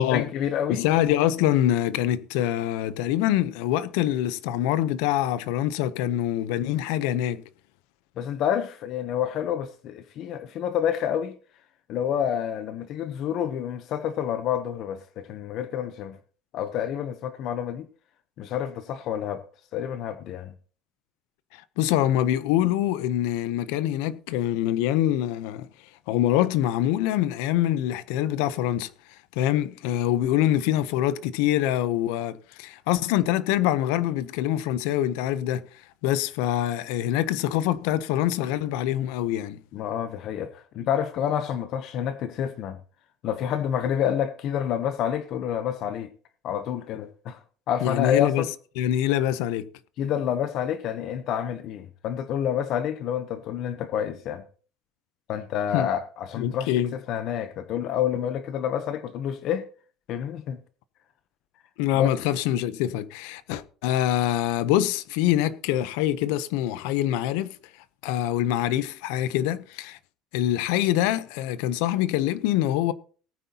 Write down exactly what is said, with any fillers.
كان اه. كبير قوي. الساعة دي أصلا كانت آه، تقريبا وقت الاستعمار بتاع فرنسا كانوا بانيين حاجة هناك. بس انت عارف يعني هو حلو، بس في في نقطة بايخة قوي، اللي هو لما تيجي تزوره بيبقى من الساعة تلاتة ل أربعة الظهر بس، لكن من غير كده مش هينفع. او تقريبا سمعت المعلومة دي، مش عارف ده صح ولا هبد، بس تقريبا هبد يعني. بص، هما بيقولوا إن المكان هناك مليان آه، عمارات معمولة من أيام الاحتلال بتاع فرنسا. فاهم؟ آه، وبيقولوا إن في نفورات كتيرة، وأصلا تلات أرباع المغاربة بيتكلموا فرنساوي، أنت عارف ده. بس فهناك الثقافة بتاعت فرنسا غالبة عليهم قوي يعني. ما اه دي حقيقة. انت عارف كمان عشان ما تروحش هناك تكسفنا، لو في حد مغربي قال لك كيدر لاباس عليك تقول له لاباس عليك على طول كده. عارف يعني انا إيه ايه اصلا؟ لاباس يعني إيه لاباس عليك؟ كيدر لاباس عليك يعني انت عامل ايه، فانت تقول له لاباس عليك اللي هو انت بتقول ان انت كويس يعني. فانت عشان ما تروحش أوكي. تكسفنا هناك تقول اول ما يقول لك كده لاباس عليك ما تقولوش ايه. فاهمني؟ لا، ما بس تخافش، مش هكسفك. آه بص، في هناك حي كده اسمه حي المعارف، آه والمعاريف حاجة كده. الحي ده آه كان صاحبي كلمني ان هو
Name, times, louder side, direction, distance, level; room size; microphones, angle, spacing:
voice 1, 0.1-0.9 8.2-11.3 11.9-16.2 16.5-17.9 18.4-19.4 19.7-20.5 39.7-42.8 43.2-46.1 46.4-47.4 47.7-48.5 50.0-54.4 55.3-59.7 60.1-60.6 61.9-62.1, left 9 dB, 45° left, 0.8 m, -28 dB
voice 2, 0.7-7.4 21.5-25.7 26.1-28.9 29.3-35.6 36.0-39.6 47.8-48.5 48.8-49.7 55.7-55.9 56.4-56.9 61.8-67.6 68.0-70.0 70.3-72.9, left 12 dB, 80° left, 0.7 m, -25 dB
18.5 x 9.3 x 2.9 m
cardioid pair, 175°, 0 cm